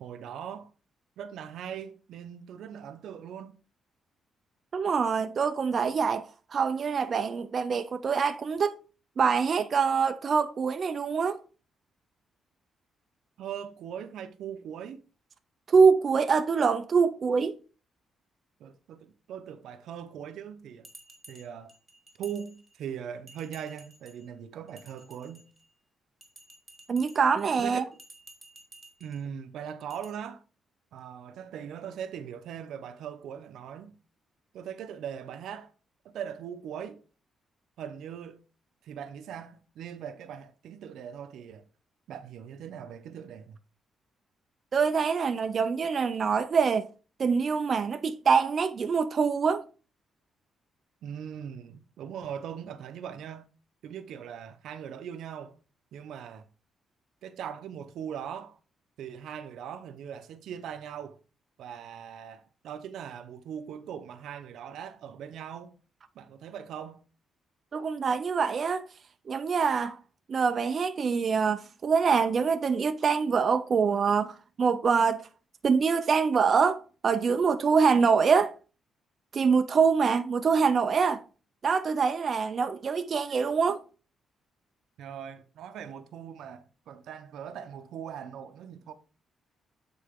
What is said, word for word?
hồi đó rất là hay nên tôi rất là ấn tượng luôn. Đúng rồi, tôi cũng thấy vậy. Hầu như là bạn bạn bè của tôi ai cũng thích bài hát ờ, thơ cuối này luôn á. Thơ cuối hay thu cuối? Thu cuối, ờ tôi lộn, thu cuối. Tôi, tôi, tôi tưởng bài thơ cuối chứ. Thì thì ờ, thu thì ờ, hơi nhây nha, tại vì làm gì có bài thơ cuối. Hình như có mà. Với lại ừm, vậy là có luôn á. Ờ, chắc tí nữa tôi sẽ tìm hiểu thêm về bài thơ cuối bạn nói. Tôi thấy cái tựa đề bài hát nó tên là thu cuối, hình như, thì bạn nghĩ sao riêng về cái bài cái tựa đề thôi, thì bạn hiểu như thế nào về cái tựa đề này? Tôi thấy là nó giống như là nói về tình yêu mà nó bị tan nát giữa mùa thu á. Ừm, đúng rồi, tôi cũng cảm thấy như vậy nha. Giống như kiểu là hai người đó yêu nhau, nhưng mà cái trong cái mùa thu đó thì hai người đó hình như là sẽ chia tay nhau, và đó chính là mùa thu cuối cùng mà hai người đó đã ở bên nhau. Bạn có thấy vậy không? Tôi cũng thấy như vậy á. Giống như là lời bài hát thì ờ, tôi thấy là giống như tình yêu tan vỡ của một ờ, tình yêu tan vỡ ở giữa mùa thu Hà Nội á. Thì mùa thu mà, mùa thu Hà Nội á. Đó tôi thấy là nó giống y chang vậy luôn á. Rồi, nói về mùa thu mà còn tan vỡ tại mùa thu Hà Nội nữa thì thôi.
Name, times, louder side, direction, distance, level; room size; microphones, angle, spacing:
voice 1, 0.0-0.7 1.2-3.6 13.4-15.0 18.6-20.9 21.3-21.7 22.2-25.4 27.6-27.9 29.0-30.4 30.9-33.9 34.5-35.7 36.0-37.0 37.8-38.4 38.8-41.6 42.1-43.6 51.0-53.5 53.8-55.6 55.9-56.4 57.2-58.6 59.0-61.2 61.6-65.8 66.1-67.0 85.0-88.9, right 8 dB, 80° right, 0.7 m, -40 dB
voice 2, 4.7-8.7 9.2-11.4 15.7-17.5 26.9-27.8 44.7-46.9 47.2-49.6 67.7-68.8 69.3-70.0 70.3-75.3 75.6-78.5 79.3-81.2 81.6-83.8, right 5 dB, 40° right, 0.4 m, -25 dB
Bell, 20.8-22.9 23.3-24.3 24.7-25.7 26.2-27.5 27.9-29.2 29.9-30.1, right 2 dB, 15° right, 1.4 m, -53 dB
8.6 x 4.1 x 3.6 m
cardioid pair, 135°, 0 cm